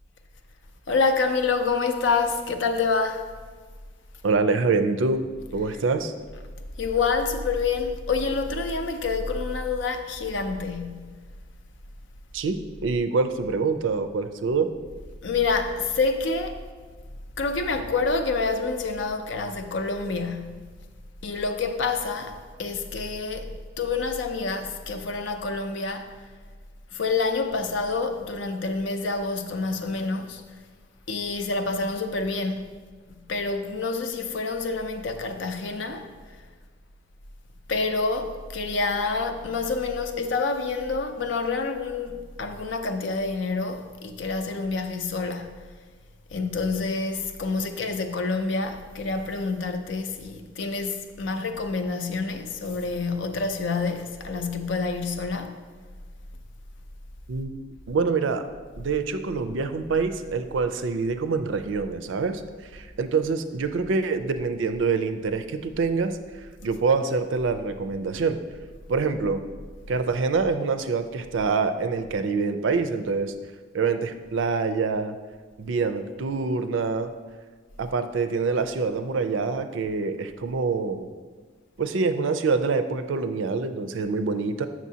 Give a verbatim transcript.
Hola Camilo, ¿cómo estás? ¿Qué tal te va? Hola Aleja, bien, ¿y tú? ¿Cómo estás? Igual, súper bien. Oye, el otro día me quedé con una duda gigante. Sí. ¿Y cuál es tu pregunta o cuál es tu duda? Mira, sé que, creo que me acuerdo que me habías mencionado que eras de Colombia. Y lo que pasa es que tuve unas amigas que fueron a Colombia, fue el año pasado, durante el mes de agosto más o menos, y se la pasaron súper bien. Pero no sé si fueron solamente a Cartagena, pero quería más o menos, estaba viendo, bueno, ahorrar algún- alguna cantidad de dinero y quería hacer un viaje sola. Entonces, como sé que eres de Colombia, quería preguntarte si tienes más recomendaciones sobre otras ciudades a las que pueda ir sola. Mm, Bueno, mira, de hecho Colombia es un país el cual se divide como en regiones, ¿sabes? Entonces, yo creo que dependiendo del interés que tú tengas, yo puedo hacerte la recomendación. Por ejemplo, Cartagena es una ciudad que está en el Caribe del país, entonces, obviamente es playa, vida nocturna, aparte tiene la ciudad amurallada que es como, pues sí, es una ciudad de la época colonial, entonces es muy bonita.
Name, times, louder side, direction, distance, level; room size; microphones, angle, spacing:
voice 1, 0.9-3.2 6.3-6.4 6.8-11.1 15.2-16.6 17.4-20.6 21.2-26.1 26.9-30.4 31.1-32.6 33.1-36.1 37.7-45.6 46.3-55.6, left 4 dB, 70° left, 0.5 m, -27 dB
voice 2, 4.2-5.2 5.5-6.1 12.3-14.7 57.3-58.5 58.8-62.4 62.7-66.2 66.6-68.4 68.9-69.4 69.9-73.3 73.7-75.2 75.6-77.1 77.8-81.1 81.8-84.7, right 4 dB, 80° right, 0.4 m, -25 dB
7.3 x 6.2 x 2.8 m
head